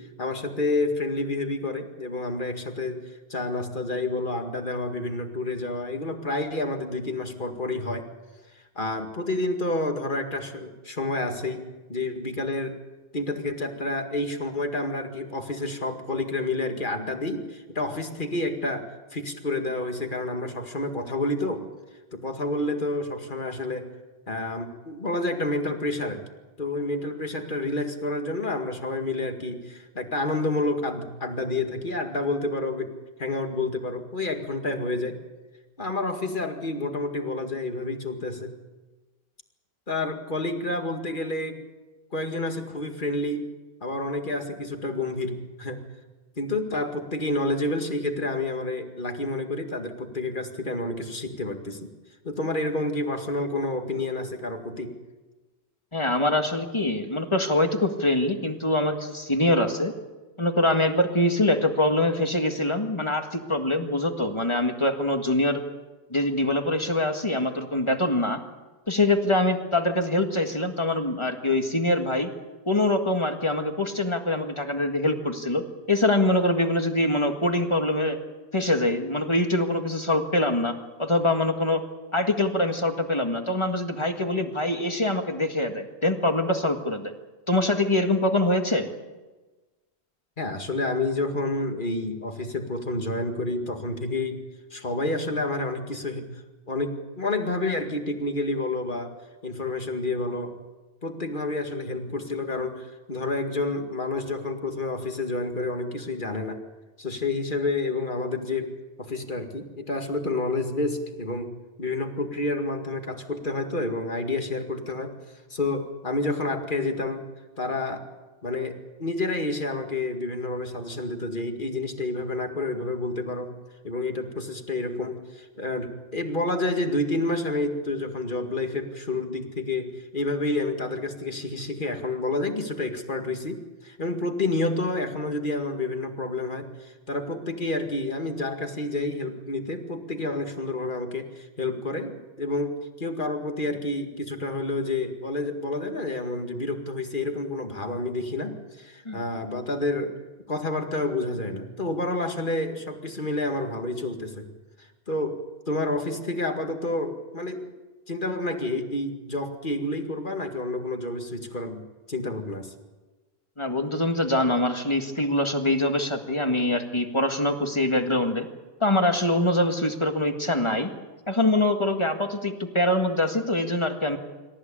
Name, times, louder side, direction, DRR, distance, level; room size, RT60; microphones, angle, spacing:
voice 1, 0.0-3.0 3.3-8.1 8.8-12.8 13.1-21.6 22.1-23.9 24.3-26.2 26.6-35.2 35.8-38.6 39.9-41.6 42.1-43.5 43.8-45.9 46.4-51.9 52.2-55.0 90.4-94.4 94.7-96.4 96.7-99.1 99.4-100.6 101.0-106.6 107.0-108.7 109.0-115.1 115.5-117.2 117.6-118.0 118.4-123.6 123.8-150.1 150.5-154.5 154.8-155.4 155.7-157.7 158.1-161.8 162.1-162.7, left 2 dB, 50° left, 4 dB, 2.3 m, -29 dB
voice 2, 55.9-59.9 60.4-65.6 66.1-68.4 68.9-72.3 72.7-78.2 78.5-81.8 82.1-87.1 87.5-88.9 149.1-149.2 163.6-168.5 168.8-170.9 171.3-174.2, left 1 dB, 25° left, 5 dB, 1.9 m, -24 dB
26.5 x 14.5 x 8.8 m, 1.2 s
omnidirectional pair, 1.1 m